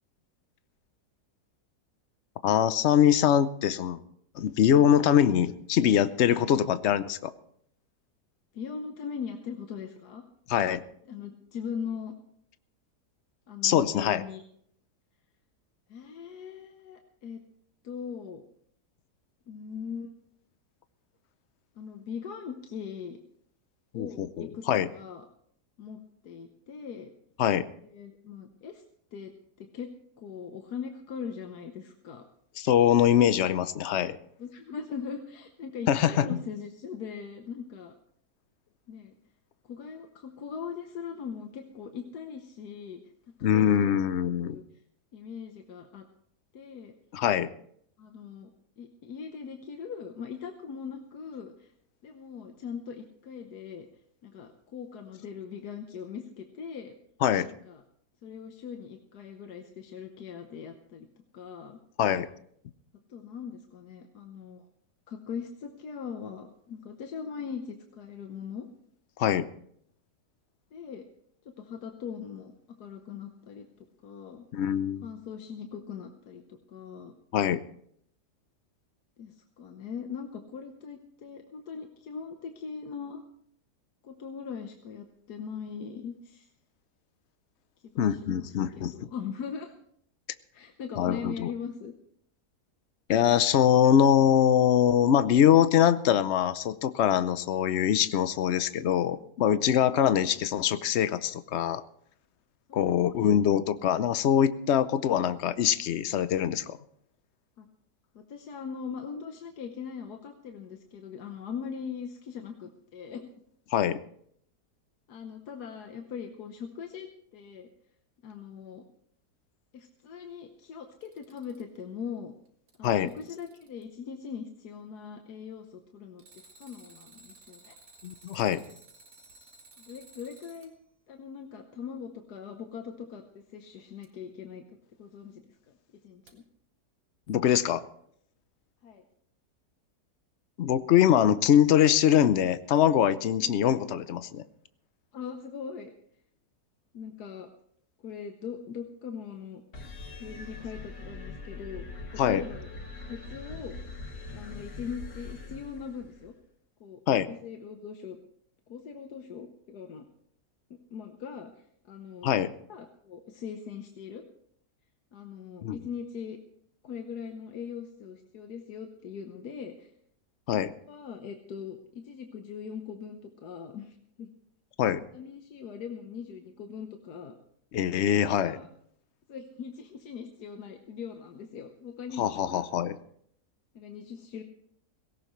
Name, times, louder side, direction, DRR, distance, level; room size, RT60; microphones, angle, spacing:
voice 1, 2.4-4.0 4.4-7.3 10.5-10.8 13.6-14.2 23.9-24.9 27.4-27.7 32.6-34.2 35.9-36.3 43.4-44.6 47.1-47.5 57.2-57.5 62.0-62.3 69.2-69.5 74.5-75.1 77.3-77.6 88.0-88.9 91.0-91.5 93.1-101.8 102.7-106.8 113.7-114.0 122.8-123.1 128.0-128.6 137.3-137.8 140.6-144.4 152.2-152.4 157.1-157.3 162.2-162.5 165.6-165.8 170.5-170.7 174.8-175.0 177.7-178.6 182.2-183.0, left 10 dB, 60° left, 14 dB, 0.8 m, -23 dB
voice 2, 8.5-10.2 11.1-12.1 13.5-14.4 15.9-17.4 17.8-18.4 19.5-20.1 21.8-23.2 23.9-24.6 24.9-25.3 25.8-27.1 27.8-28.8 29.1-29.3 29.6-29.9 30.2-32.2 34.4-37.9 38.9-39.1 39.7-43.0 43.4-43.7 44.4-44.6 45.1-46.0 46.5-46.9 48.0-48.5 48.8-51.7 52.0-53.9 54.2-56.9 57.5-57.8 58.2-61.1 61.3-61.8 63.1-64.6 65.1-68.7 70.7-71.0 71.4-72.5 72.8-74.5 75.0-77.1 79.2-83.2 84.0-86.5 87.9-88.5 88.8-89.7 90.5-91.9 100.4-100.5 102.7-102.9 103.2-103.4 105.2-105.3 107.6-107.7 108.1-113.3 115.1-117.7 118.2-118.8 119.7-122.3 122.8-126.2 126.6-127.7 129.8-130.7 131.1-135.7 136.0-136.4 138.8-139.0 143.4-143.6 145.1-145.9 146.9-147.5 148.0-149.6 150.2-151.8 152.1-152.7 153.1-153.8 154.3-156.3 156.8-158.2 158.7-160.0 160.7-164.2 165.1-166.4 166.8-169.9 170.5-174.3 175.1-177.3 178.2-178.7 179.3-182.6 183.7-184.4, left 6 dB, 75° left, 5 dB, 1.5 m, -40 dB
Alarm, 120.8-121.8 122.5-123.8 126.2-130.7 134.0-134.1 136.3-136.4, right 3 dB, 75° right, 2.4 m, -55 dB
sound 1, 149.7-156.3, left 3 dB, 90° left, 2.5 m, -42 dB
18.0 x 17.0 x 3.1 m, 0.67 s
omnidirectional pair, 1.7 m